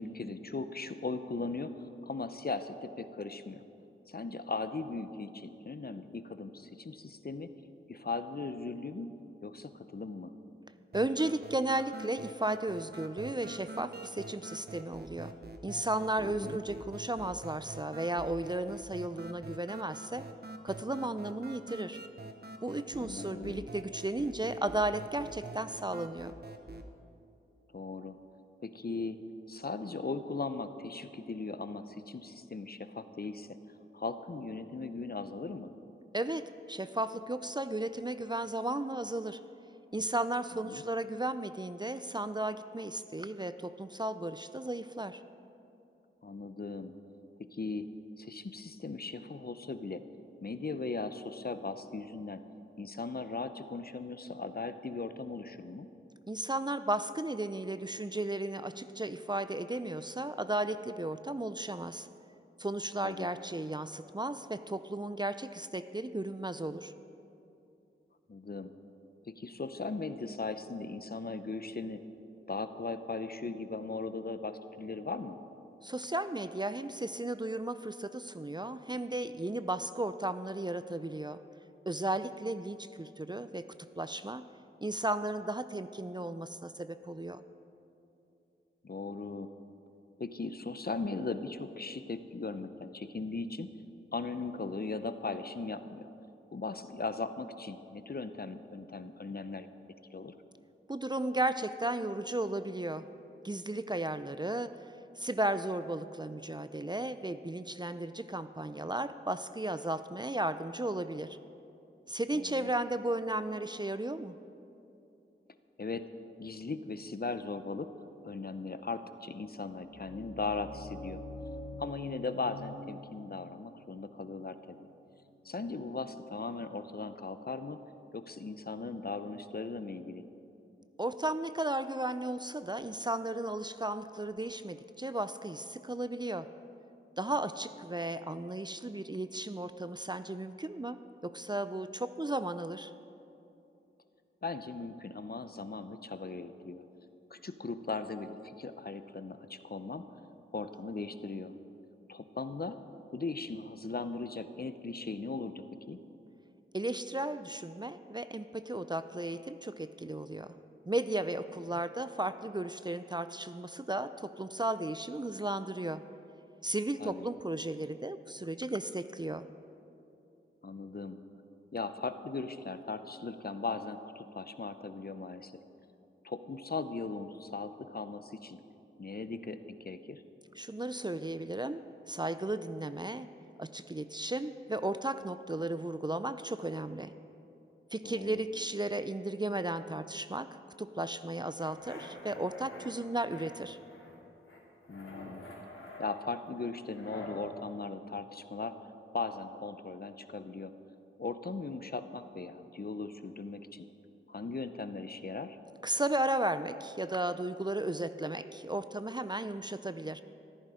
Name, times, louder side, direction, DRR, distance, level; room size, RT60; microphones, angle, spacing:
voice 1, 0.0-3.6 4.1-7.5 7.9-9.1 9.4-10.3 16.2-16.6 23.0-23.7 27.7-28.2 28.6-29.2 29.5-33.5 33.9-35.7 40.7-40.8 46.2-46.9 47.4-47.9 48.2-50.0 50.4-52.4 52.8-55.9 63.0-63.3 68.3-68.7 69.3-72.0 72.5-75.4 88.8-89.5 90.2-93.7 94.1-96.1 96.5-99.7 100.1-100.3 112.3-112.7 115.8-116.0 116.4-117.9 118.2-121.2 121.8-124.9 125.4-127.8 128.1-130.3 144.4-146.8 147.3-150.1 150.5-151.6 152.1-152.8 153.1-156.0 167.0-167.3 170.6-171.2 171.7-175.6 176.2-178.6 179.0-180.2 188.0-188.4 194.9-195.5 196.0-198.8 199.1-200.7 201.2-203.9 204.3-205.6, left 3 dB, 50° left, 11 dB, 0.7 m, -38 dB
voice 2, 10.9-15.4 15.6-20.3 20.6-22.0 22.6-26.3 36.1-39.4 39.9-45.2 56.3-62.1 62.6-66.9 75.8-81.4 81.9-84.4 84.8-87.4 100.9-103.1 103.4-111.4 112.1-114.4 131.0-136.5 137.2-142.9 156.7-160.6 160.9-166.0 166.6-169.5 180.6-183.3 183.6-187.1 187.9-193.8 205.8-210.2, right 1 dB, 20° right, 12 dB, 0.5 m, -35 dB
sound 1, 10.9-26.9, right 2 dB, 50° right, 1.0 m, -46 dB
sound 2, 119.8-125.5, left 1 dB, 30° left, 2.1 m, -47 dB
sound 3, 191.6-192.9 193.3-194.2 194.5-197.4, left 1 dB, 90° left, 2.8 m, -48 dB
14.5 x 13.5 x 5.0 m, 2.8 s
wide cardioid pair, 45°, 21 cm